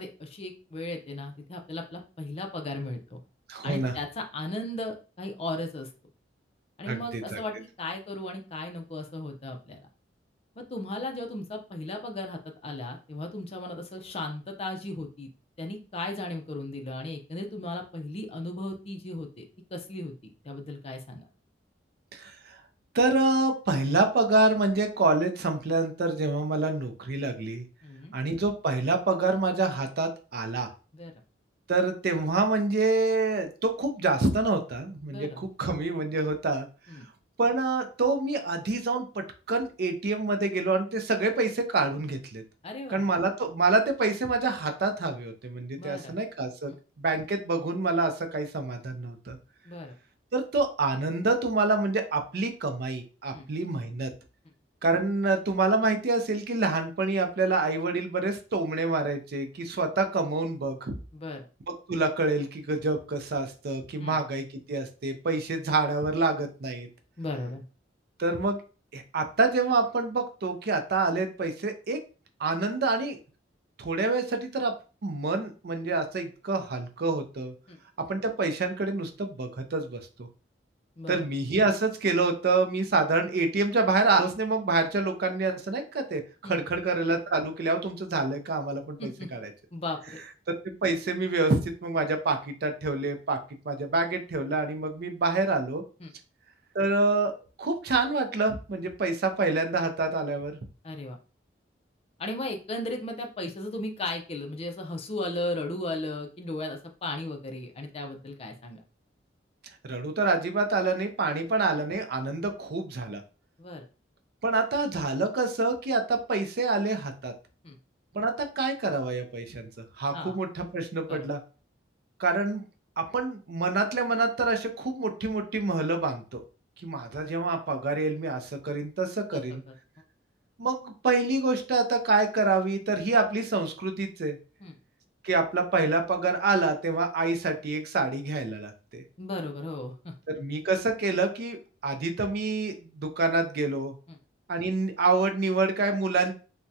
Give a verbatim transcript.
ते अशी एक वेळ येते ना, तिथे आपल्याला आपला पहिला पगार मिळतो हो आणि ना. त्याचा आनंद काही औरच असतो. आणि मग अगदीच, असं वाटतं अगदीच. काय करू आणि काय नको असं होतं आपल्याला. मग तुम्हाला जेव्हा तुमचा पहिला पगार हातात आला, तेव्हा तुमच्या मनात असं शांतता जी होती, त्यांनी काय जाणीव करून दिलं आणि एकंदरीत तुम्हाला पहिली अनुभवती जी होते, ती कसली होती? त्याबद्दल काय सांगाल? तर अ, पहिला पगार म्हणजे कॉलेज संपल्यानंतर जेव्हा मला नोकरी लागली हं. आणि जो पहिला पगार माझ्या हातात आला, बरं. तर तेव्हा म्हणजे तो खूप जास्त नव्हता, म्हणजे बरं. खूप कमी म्हणजे होता. हं. पण अ, तो मी आधी जाऊन पटकन ए-टी-एममध्ये गेलो आणि ते सगळे पैसे काढून घेतलेत. अरे कारण वाह! मला तो मला ते पैसे माझ्या हातात हवे होते. म्हणजे ते असं बरं. नाही का, असं हं. बँकेत बघून मला असं काही समाधान नव्हतं. बरं. तर तो आनंद तुम्हाला म्हणजे आपली कमाई, हं. आपली मेहनत. हं. कारण अ, तुम्हाला माहिती असेल, की लहानपणी आपल्याला आई-वडील बरेच टोमणे मारायचे, की "स्वतः कमवून बघ. बरं. मग तुला कळेल, की ग जग कसं असतं, की हं. महागाई किती असते, पैसे झाडावर लागत नाहीत." बरोबर. तर मग हे आता जेव्हा आपण बघतो, की आता आलेत पैसे, एक आनंद आणि थोड्या वेळासाठी तर आप मन म्हणजे असं इतकं हलकं होतं. हं. आपण त्या पैशांकडे नुसतं बघतच बसतो. तर बरं. मीही असंच केलं होतं. मी साधारण ए-टी-एमच्या बाहेर आलोच नाही. मग बाहेरच्या लोकांनी असं नाही का ते हं. खड-खड करायला चालू केली, "अहो तुमचं झालंय का? आम्हाला पण पैसे काढायचे." बापरे! तर ते पैसे मी व्यवस्थित मग माझ्या पाकिटात ठेवले, पाकीट माझ्या बॅगेत ठेवलं आणि मग मी बाहेर आलो. हं. तर अ, खूप छान वाटलं म्हणजे पैसा पहिल्यांदा हातात आल्यावर. अरे वाह! आणि मग एकंदरीत मग त्या पैशाचं तुम्ही काय केलं? म्हणजे असं हसू आलं, रडू आलं, की डोळ्यात असं पाणी वगैरे आणि त्याबद्दल काय सांगाल? रडू तर अजिबात आलं नाही, पाणी पण आलं नाही. आनंद खूप झाला. बरं. पण आता झालं कसं, की आता पैसे आले हातात. हं. पण आता काय करावं या पैशांचं? हा हां. खूप मोठा प्रश्न बरोबर. पडला. कारण आपण मनातल्या मनात तर अशी खूप मोठी-मोठी महलं बांधतो, की माझा जेव्हा पगार येईल मी असं करीन, तसं तसं करीन. कर. हं. मग पहिली गोष्ट आता काय करावी, तर ही आपली संस्कृतीच आहे, हं. की आपला पहिला पगार आला तेव्हा आईसाठी एक साडी घ्यायला लागते. बरोबर. हो. तर मी कसं केलं, की आधी तर मी दुकानात गेलो हं. आणि आवड-निवड काय मुलां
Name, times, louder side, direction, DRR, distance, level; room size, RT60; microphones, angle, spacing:
voice 1, 0.0-3.2 3.6-5.9 6.8-9.8 10.6-15.3 15.6-19.4 19.7-21.3 27.8-28.1 30.9-31.1 35.1-35.4 36.9-37.1 42.6-43.1 45.8-46.1 49.7-49.9 53.3-53.5 61.1-61.5 64.0-64.2 67.2-67.6 77.7-77.8 81.0-81.2 86.4-86.7 89.0-89.3 89.7-90.2 96.0-96.1 100.8-101.2 102.2-108.8 113.6-113.9 117.6-117.8 120.1-120.4 121.1-121.3 129.3-129.4 129.7-129.8 134.6-134.8 139.2-140.1 144.1-144.2, left 2 dB, 35° left, 4 dB, 0.5 m, -36 dB
voice 2, 3.5-3.9 6.9-7.4 22.1-22.3 22.9-27.6 28.1-30.7 31.7-36.7 37.4-42.4 42.9-46.7 47.0-49.4 50.3-54.1 54.8-61.0 61.9-66.9 68.2-68.6 68.9-72.0 72.4-73.2 73.8-74.7 75.0-77.5 78.0-80.0 81.1-89.5 90.6-93.4 93.7-95.8 96.7-100.5 109.9-113.2 114.4-117.3 118.1-119.7 120.0-121.4 122.2-122.6 123.0-126.4 126.8-129.6 130.6-134.4 135.2-139.0 140.4-141.6 141.8-143.9 144.5-146.3, right 3 dB, 60° right, 6 dB, 0.5 m, -27 dB
3.5 x 2.1 x 2.7 m, 0.35 s
head